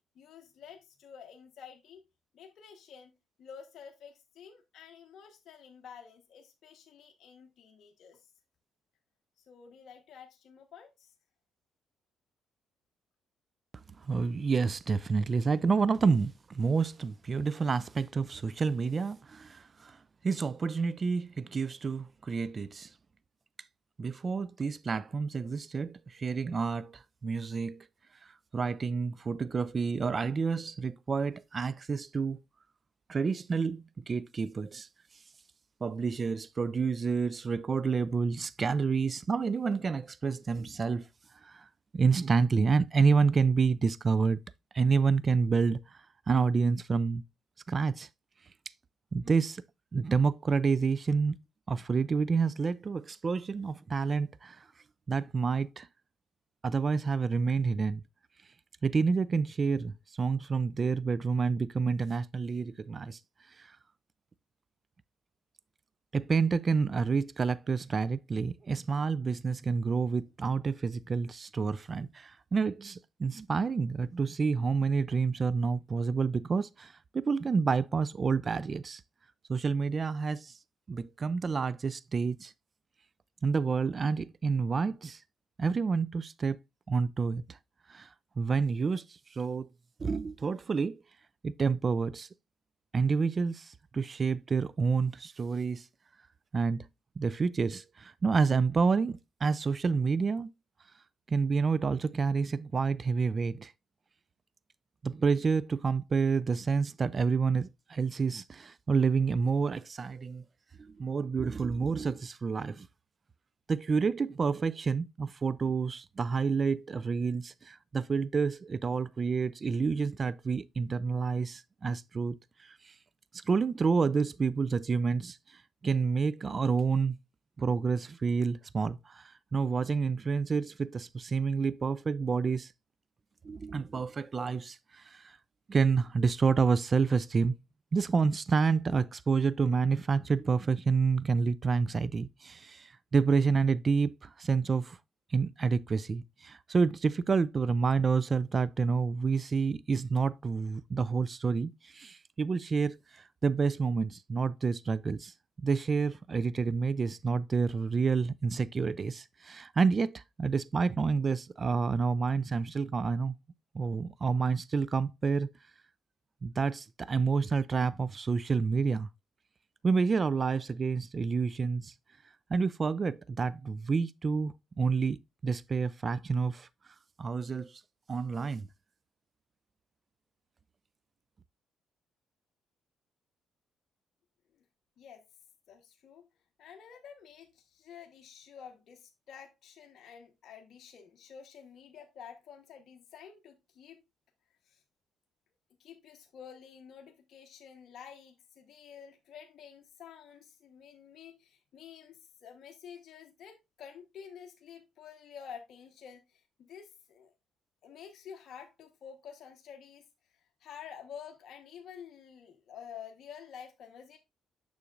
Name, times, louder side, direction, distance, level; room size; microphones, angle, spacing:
voice 1, 0.1-2.0 2.3-3.1 3.4-8.3 9.4-11.1 184.5-184.6 185.0-185.2 185.7-186.2 186.6-194.0 194.7-194.8 195.8-207.3 207.8-214.2, left 7 dB, 65° left, 1.1 m, -50 dB
voice 2, 14.0-20.0 20.2-22.9 24.0-27.8 28.5-32.4 33.1-34.9 35.8-41.0 41.4-41.7 41.9-44.4 44.7-46.0 46.3-47.2 47.7-48.1 49.1-49.6 49.9-51.4 51.7-54.6 55.1-55.9 56.6-58.0 58.8-63.2 63.6-63.7 66.1-79.0 79.5-80.5 80.9-82.5 83.4-85.2 85.6-86.6 86.9-87.6 87.9-88.1 88.4-89.7 90.0-91.0 91.4-92.3 92.9-95.9 96.5-96.9 97.2-100.5 101.3-103.7 105.0-110.4 110.8-112.9 113.7-122.9 123.3-125.4 125.8-127.2 127.6-132.7 133.4-135.4 135.7-137.6 137.9-145.0 145.3-155.3 155.6-163.4 163.7-165.5 166.4-169.1 169.8-171.9 172.5-175.2 175.4-176.7 177.2-177.7 178.1-178.7, right 5 dB, 40° right, 0.3 m, -29 dB
6.9 x 6.3 x 2.4 m
cardioid pair, 90°, 0 cm